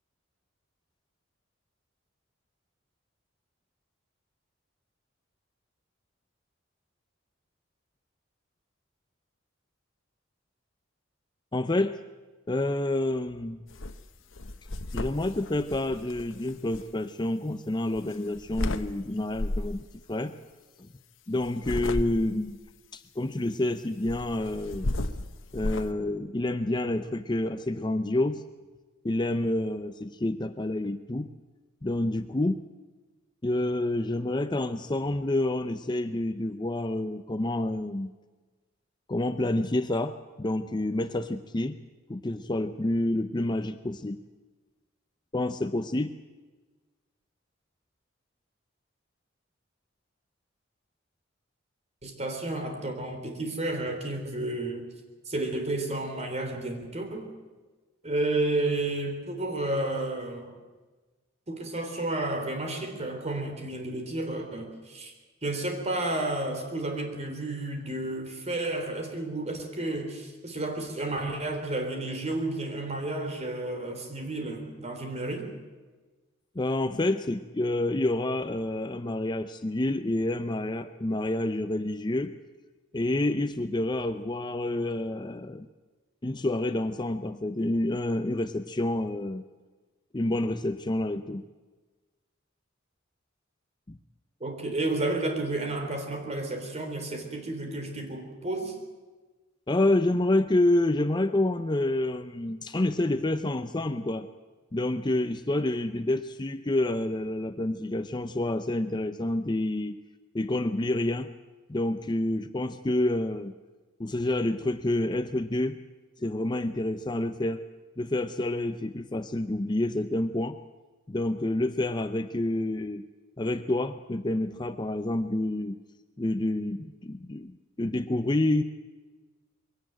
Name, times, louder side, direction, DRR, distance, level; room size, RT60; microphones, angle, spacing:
voice 1, 11.5-12.0 12.5-13.6 14.9-20.3 20.8-20.9 21.3-22.6 22.9-24.9 25.5-28.4 29.0-31.3 31.8-32.6 33.4-38.1 39.1-41.8 42.1-44.2 45.3-46.1 76.6-82.3 82.9-85.7 86.2-89.4 90.1-91.4 93.9-94.0 99.7-104.3 104.7-110.0 110.3-111.3 111.7-113.5 114.0-115.8 116.2-117.6 118.0-120.6 121.1-123.0 123.4-125.8 126.2-128.6, left 1 dB, 25° left, 10 dB, 0.6 m, -28 dB
sound 1, 13.7-14.0 14.3-16.8 17.9-18.8 19.3-19.8 21.4-22.5 24.0-25.9, left 2 dB, 85° left, 1.0 m, -33 dB
voice 2, 52.0-54.9 55.3-57.3 58.0-60.6 61.5-65.1 65.4-75.5 94.4-98.8, right 2 dB, 35° right, 5 dB, 3.6 m, -31 dB
22.5 x 17.0 x 9.0 m, 1.3 s
head